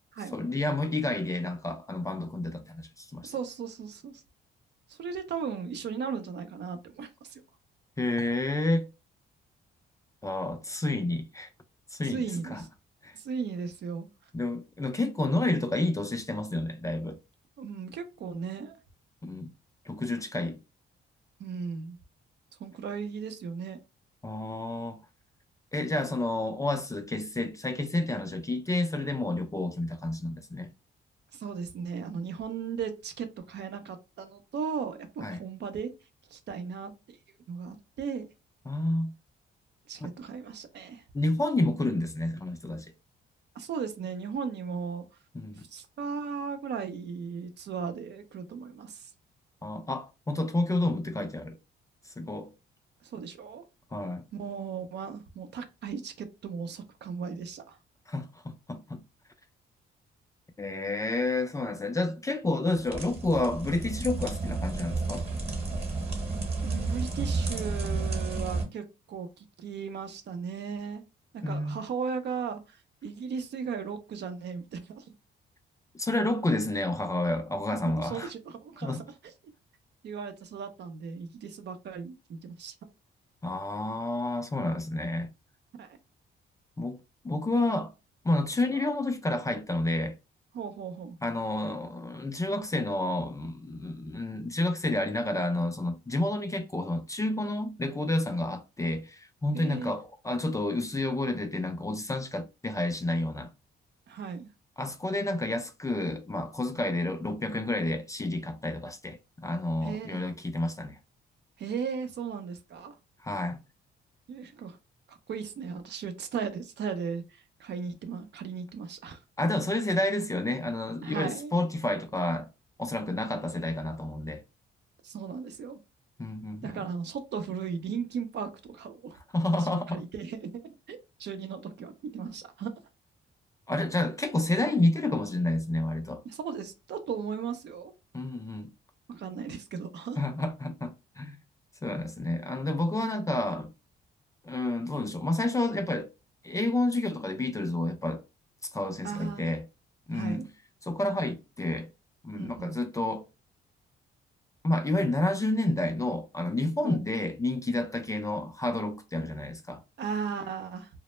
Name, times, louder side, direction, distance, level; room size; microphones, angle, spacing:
voice 1, 0.3-3.3 8.0-8.9 10.2-11.5 11.9-12.6 13.0-13.2 14.3-17.2 19.2-19.5 19.9-20.6 24.2-25.0 25.7-30.7 35.2-35.4 38.7-39.1 40.0-40.1 41.1-42.9 45.3-45.6 49.6-51.6 52.1-52.5 53.9-54.2 58.1-59.0 60.6-65.3 71.4-71.8 76.0-78.3 78.8-79.0 83.4-85.3 86.8-87.0 87.2-87.9 88.2-90.2 91.2-103.5 104.8-111.0 113.2-113.6 119.4-122.5 122.8-124.4 126.2-126.8 129.3-130.0 133.7-136.2 138.1-138.7 140.2-141.4 141.8-143.7 144.4-146.1 146.4-148.2 148.6-149.6 150.1-150.5 150.8-151.9 152.2-153.2 154.6-159.8, left 2 dB, 15° left, 0.4 m, -30 dB
voice 2, 3.2-4.2 4.9-7.4 12.0-12.7 13.1-14.1 17.6-18.8 21.4-22.0 22.6-23.8 31.3-35.9 36.3-37.2 37.5-38.2 39.9-41.0 43.6-45.1 45.6-49.1 53.0-53.6 54.3-57.8 66.6-71.0 71.3-75.0 77.8-79.0 80.0-82.7 85.8-86.0 88.7-88.9 90.5-91.2 99.5-99.9 104.1-104.5 109.8-110.2 111.6-112.9 114.3-114.8 115.1-119.2 121.0-121.5 125.0-125.8 126.6-129.2 129.6-132.7 136.2-137.9 139.1-140.2 149.0-149.5 150.1-150.5 152.3-152.8 156.8-157.0 160.0-160.9, right 6 dB, 60° right, 0.5 m, -36 dB
sound 1, 62.8-68.7, right 3 dB, 30° right, 1.0 m, -31 dB
2.0 x 2.0 x 3.0 m
cardioid pair, 90°, 20 cm